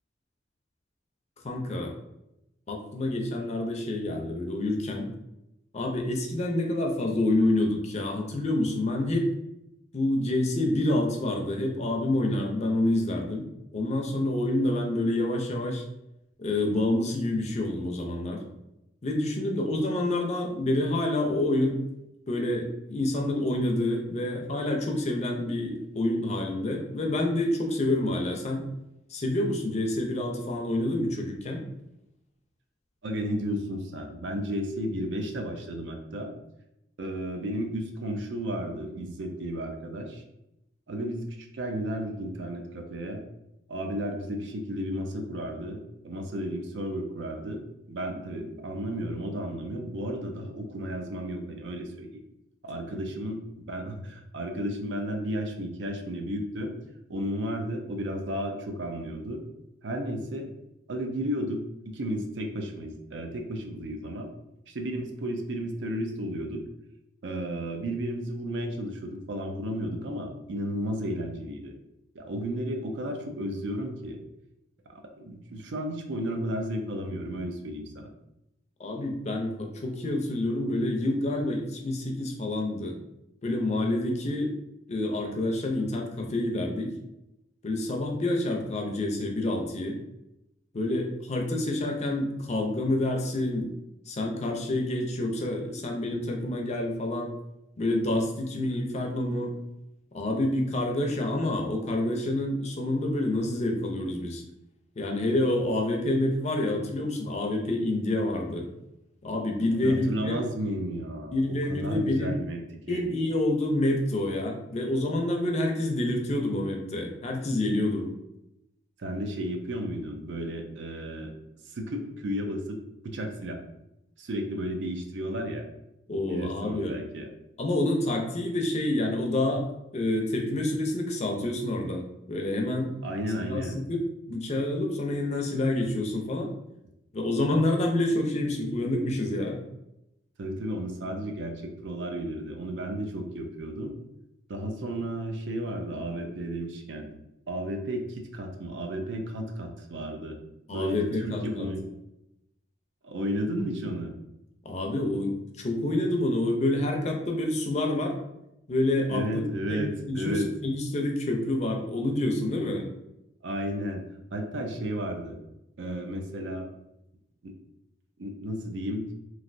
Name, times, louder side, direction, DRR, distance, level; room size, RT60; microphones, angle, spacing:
voice 1, 1.4-1.9 2.7-5.1 5.7-9.3 9.9-13.5 13.7-15.8 16.4-18.4 19.0-21.8 22.3-28.6 29.1-31.6 78.8-83.0 83.4-84.5 84.9-86.9 87.6-90.0 90.7-93.7 94.1-97.3 97.8-99.5 100.1-104.4 105.0-108.7 109.2-110.4 111.3-112.3 112.9-118.1 126.1-126.9 127.6-129.6 129.9-132.9 133.4-134.0 134.3-136.5 137.1-139.6 150.7-151.7 154.6-155.3 155.6-158.2 158.7-162.8, left 1 dB, 40° left, 2 dB, 0.5 m, -28 dB
voice 2, 33.0-36.3 37.0-40.2 40.9-43.2 43.7-47.6 47.9-52.2 52.6-56.7 57.1-59.4 59.8-60.5 60.9-64.3 64.7-66.6 67.2-71.8 72.1-74.2 74.9-78.1 109.7-112.6 112.9-113.0 119.0-121.3 121.7-122.8 123.0-123.6 124.2-125.7 126.3-127.3 133.0-133.8 140.4-144.0 144.5-147.1 147.5-150.4 150.7-151.9 153.0-154.1 159.1-160.5 163.4-164.0 164.3-165.4 165.8-166.7 167.4-167.5 168.2-169.1, equal, 70° right, 4 dB, 0.5 m, -33 dB
3.1 x 2.5 x 2.5 m, 0.86 s
head